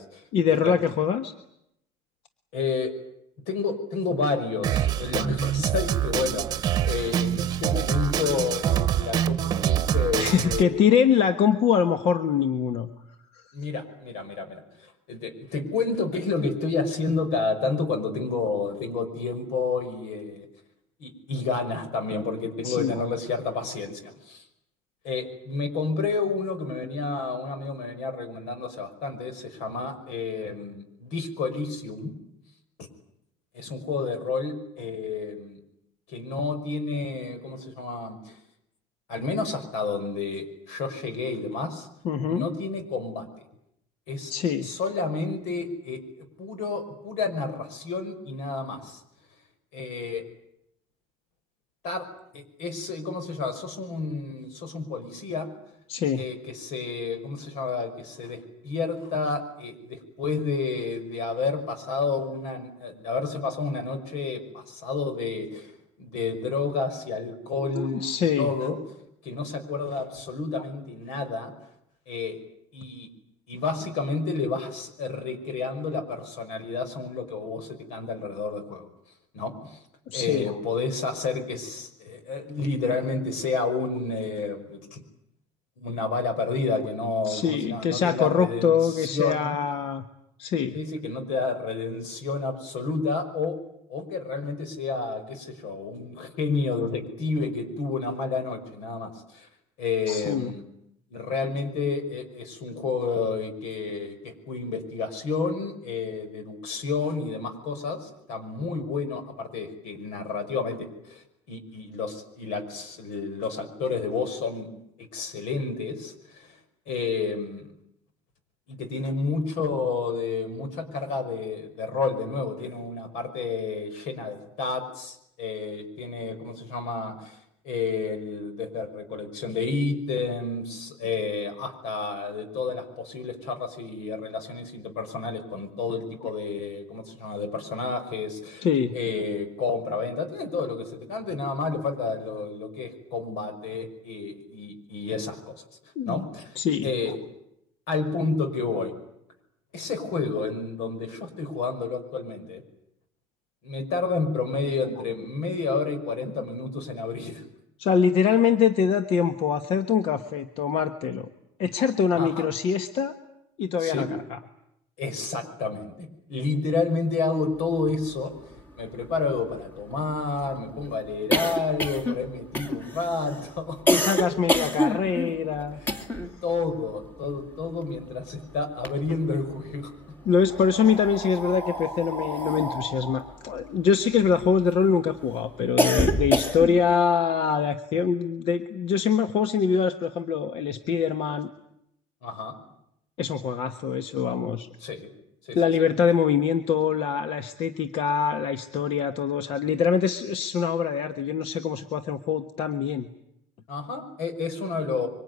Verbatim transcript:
¿Y de rol a qué juegas? Eh, tengo, tengo varios. Lo que pasa es que, bueno, eh, la compu, que tiren la compu, a lo mejor ninguno. Mira, mira, mira, mira. Te, te cuento qué es lo que estoy haciendo cada tanto cuando tengo, tengo tiempo y, eh, y, y ganas también, porque tengo sí. que tenerle cierta paciencia. Eh, me compré uno que me venía, un amigo me venía recomendando hace bastante, se llama eh, Disco Elysium. Es un juego de rol eh, que no tiene, ¿cómo se llama? Al menos hasta donde yo llegué y demás, uh-huh. no tiene combate. Es sí. solamente eh, puro, pura narración y nada más. Eh, tar, es, ¿Cómo se llama? Sos un, sos un policía sí. eh, que, se, ¿cómo se llama? que se despierta eh, después de, de, haber pasado una, de haberse pasado una noche pasado de, de drogas y alcohol sí. y todo, que no se acuerda absolutamente nada eh, y Y básicamente le vas recreando la personalidad según lo que vos se te canta alrededor del juego, ¿no? Sí. Eh, podés hacer que eh, literalmente sea un, eh, una bala perdida, que no... Sí, no, que no sea corrupto, que sea... Sí. Sí, sí, que no te da redención absoluta o, o que realmente sea, qué sé yo, un genio detective que tuvo una mala noche, nada más. Eh, sí. Realmente es un juego que, que es pura investigación, eh, deducción y demás cosas. Está muy bueno, aparte de que narrativamente y, y, los, y las, los actores de voz son excelentes. Eh, y que tiene mucho de, mucha carga de, de rol, de nuevo. Tiene una parte llena de stats, eh, tiene, ¿cómo se llama? Eh, desde recolección de ítems eh, hasta de todas las posibles charlas y relaciones interpersonales con todo el tipo de, ¿cómo se llama?, de personajes, sí. eh, compra, venta, tiene todo lo que se te cante, nada más le falta lo, lo que es combate y, y, y esas cosas, ¿no? Sí. Eh, al punto que voy, ese juego en donde yo estoy jugándolo actualmente me tarda en promedio entre media hora y cuarenta minutos en abrir. O sea, literalmente te da tiempo a hacerte un café, tomártelo, echarte una Ajá. microsiesta y todavía sí. no carga. Exactamente. Literalmente hago todo eso. Me preparo algo para tomar, me pongo a leer algo, por ahí me tiro un rato. Te sacas media carrera. Todo, todo, todo mientras está abriendo el juego. Lo es, por eso a mí también sí que es verdad que P C no me, no me entusiasma. Yo sí que es verdad, juegos de rol nunca he jugado, pero de, de historia, de acción... De, yo siempre juegos individuales, por ejemplo, el Spider-Man. Ajá. Es un juegazo, eso, vamos. Sí. Sí, la sí, libertad sí. de movimiento, la, la estética, la historia, todo. O sea, literalmente es, es una obra de arte. Yo no sé cómo se puede hacer un juego tan bien. Ajá. Es uno de los...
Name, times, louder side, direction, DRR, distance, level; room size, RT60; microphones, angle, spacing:
voice 1, 0.3-1.3 10.2-12.9 13.3-13.4 22.6-22.9 42.0-42.5 44.3-44.7 55.9-56.2 67.6-68.5 80.1-80.5 87.2-90.0 90.4-90.7 100.1-100.5 138.6-138.9 146.0-146.2 146.6-146.9 157.8-161.3 161.6-163.1 163.6-164.4 173.9-175.8 180.2-191.5 193.2-194.7 195.5-203.1, left 7 dB, 55° left, 9 dB, 1.3 m, -24 dB
voice 2, 2.5-2.9 3.5-10.8 13.5-20.5 21.0-24.4 25.0-32.1 33.5-35.6 36.1-38.4 39.1-41.9 42.3-43.3 44.1-44.3 44.6-46.0 46.4-49.0 49.7-50.2 51.8-52.1 52.3-55.5 56.1-65.7 66.0-68.1 68.4-68.8 69.2-71.5 72.1-72.4 72.7-73.1 73.5-78.9 79.3-79.8 80.1-85.0 85.8-89.6 90.7-93.6 93.9-99.5 99.8-100.6 101.1-111.2 111.5-114.7 115.0-116.5 116.9-117.7 118.7-127.4 127.6-138.7 138.9-145.4 146.1-146.6 146.8-147.2 147.9-148.9 149.7-152.6 153.6-157.4 162.1-162.5 163.8-164.1 165.0-168.3 168.8-173.8 175.8-176.0 176.4-179.9 192.2-192.5 194.8-195.1 195.4-195.9 203.7-205.1, left 4 dB, 80° left, 10 dB, 5.7 m, -30 dB
Drum kit, 4.6-10.6, right 10 dB, 35° right, 1.1 m, -25 dB
sound 1, 168.2-168.3 168.5-168.6 168.9-176.4 176.7-178.3 178.6-179.5 180.3-184.8 185.2-186.9, equal, 20° left, 2.4 m, -28 dB
24.5 x 24.5 x 9.6 m, 0.77 s
cardioid pair, 155°, 11 cm